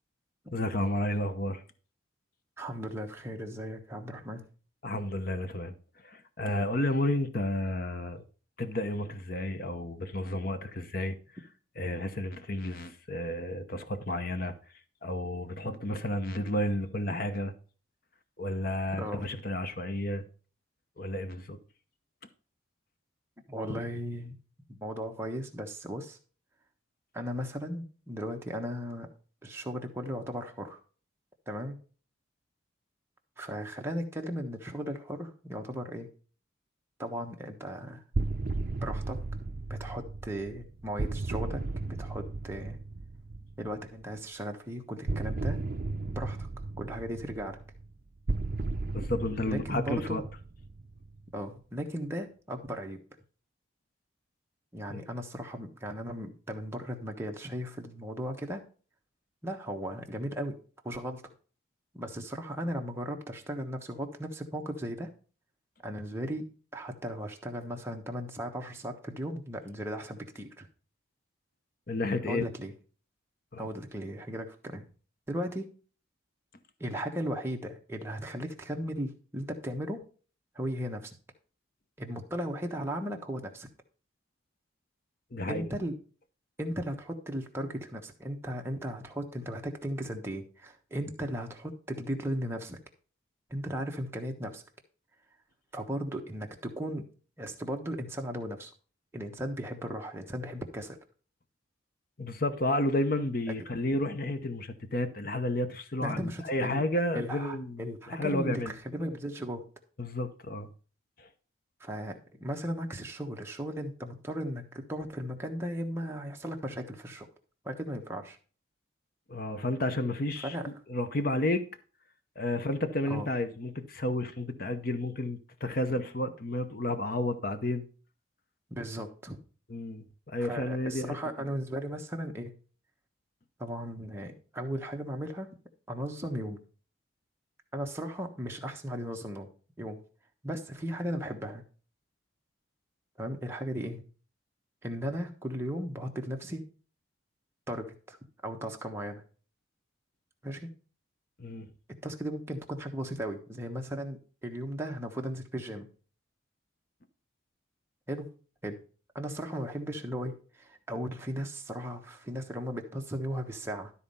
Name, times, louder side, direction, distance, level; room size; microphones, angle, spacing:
voice 1, 0.5-1.6 4.8-5.7 6.0-8.2 8.6-11.2 11.8-14.5 15.0-17.5 18.4-20.3 21.0-21.6 23.7-23.8 48.9-50.2 54.9-55.0 71.9-72.4 73.5-73.7 85.3-85.7 102.2-108.7 110.0-110.7 111.2-111.3 119.3-120.6 120.9-121.7 122.4-127.9 129.7-131.2 151.4-151.7, left 1 dB, 45° left, 0.8 m, -31 dB
voice 2, 2.6-4.5 19.0-19.3 23.5-24.4 24.7-26.2 27.1-29.1 29.4-30.8 31.5-31.8 33.4-36.1 37.0-38.0 38.8-39.2 39.7-42.8 43.6-45.6 46.1-46.5 46.8-47.6 49.5-50.2 51.3-53.0 54.7-58.6 59.4-61.3 61.9-65.1 65.8-66.5 66.7-70.7 72.3-72.7 73.6-74.8 75.3-75.7 76.8-80.0 80.5-81.1 82.0-83.7 85.5-86.0 86.6-92.8 93.5-94.6 95.7-97.1 97.4-98.7 99.1-101.0 103.5-103.6 106.0-106.8 107.1-109.6 111.8-117.3 117.6-118.4 120.4-120.7 123.1-123.3 128.7-129.4 130.4-132.5 133.6-135.5 135.9-136.6 137.7-139.5 139.8-140.0 140.4-141.6 143.2-144.0 144.8-146.6 147.7-148.2 148.4-149.2 150.4-150.7 152.0-155.9 158.1-158.3 158.6-158.8 159.1-163.9, equal, 15° right, 1.1 m, -36 dB
sound 1, 38.1-43.9 45.1-51.3, right 3 dB, 45° right, 0.6 m, -35 dB
12.5 x 4.2 x 5.5 m
head